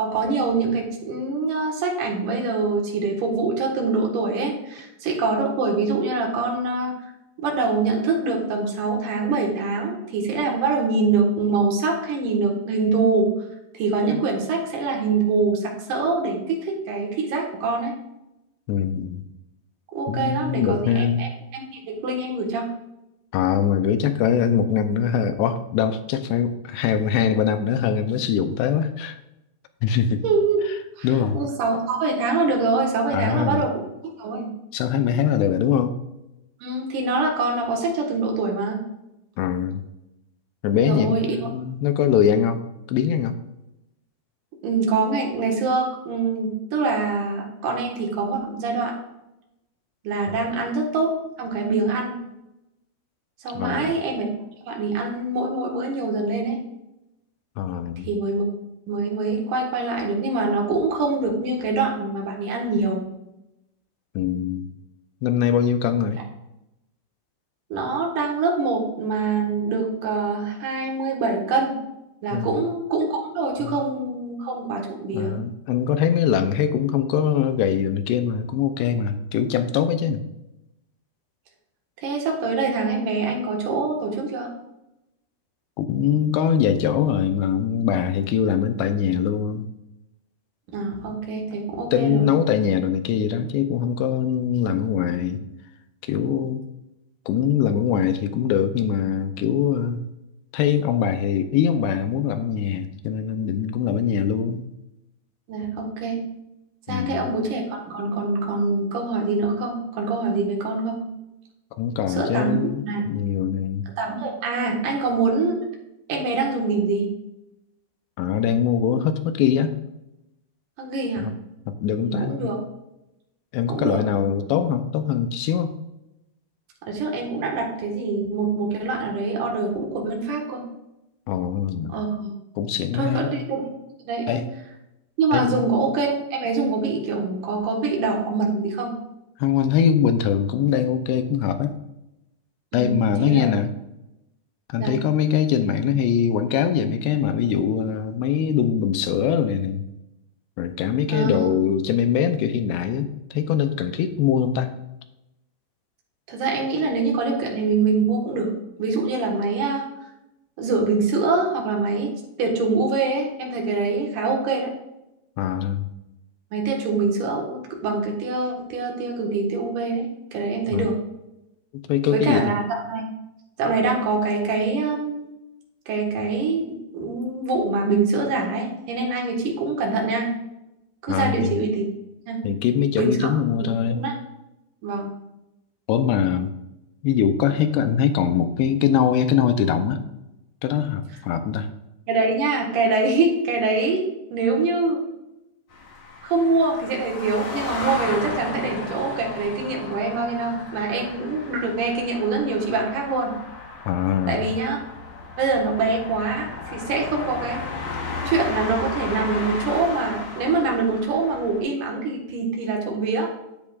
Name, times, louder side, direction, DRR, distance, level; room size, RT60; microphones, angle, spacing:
voice 1, 0.0-6.9 7.4-13.3 13.7-17.9 19.9-22.7 30.2-30.6 31.0-31.1 31.3-33.8 34.2-34.5 36.6-38.8 40.9-41.3 44.6-49.0 50.0-52.2 53.4-54.3 54.6-56.6 58.0-58.5 58.9-63.0 67.7-71.8 72.2-75.4 82.0-84.5 90.7-92.3 105.5-106.2 106.9-111.0 112.2-112.5 112.8-113.0 114.0-115.6 116.1-117.1 120.8-121.3 122.0-122.6 123.7-124.0 126.9-130.6 131.9-132.3 132.7-133.7 134.0-134.4 135.2-139.0 142.7-143.5 144.8-145.0 151.1-151.6 156.3-158.5 158.8-159.8 160.6-162.1 162.4-164.7 166.5-170.9 172.1-173.0 173.6-175.3 175.9-176.6 176.9-180.3 181.0-181.9 182.3-182.4 183.0-183.3 183.6-183.7 184.0-184.1 184.8-185.1 192.1-195.0 196.2-203.4 204.3-204.8 205.4-207.6 208.3-213.3, right 3 dB, 60° right, 0 dB, 2.6 m, -24 dB
voice 2, 18.7-19.2 20.1-21.2 23.3-29.2 29.8-30.2 31.0-31.4 33.1-33.7 34.7-35.9 39.4-39.8 40.6-42.6 42.9-43.4 50.3-50.5 53.5-53.9 57.6-58.1 64.2-64.7 65.2-66.3 72.3-72.7 73.6-73.8 75.1-80.2 85.8-89.7 91.9-95.4 96.0-96.6 97.3-100.0 100.5-104.6 106.9-107.3 111.8-113.9 118.2-119.8 121.2-121.3 121.7-122.5 123.5-125.8 131.3-132.0 132.6-133.3 134.3-134.4 135.3-135.5 139.4-141.7 142.7-143.7 144.7-149.9 150.6-154.7 165.4-165.9 170.7-170.9 171.7-172.6 181.1-181.5 182.4-184.0 185.9-186.5 187.0-190.0 190.6-191.7 203.9-204.4, left 8 dB, 85° left, 9 dB, 2.8 m, -22 dB
sound 1, 195.7-211.6, left 3 dB, 55° left, 2.2 m, -34 dB
10.0 x 8.3 x 2.4 m, 0.90 s
omnidirectional pair, 4.9 m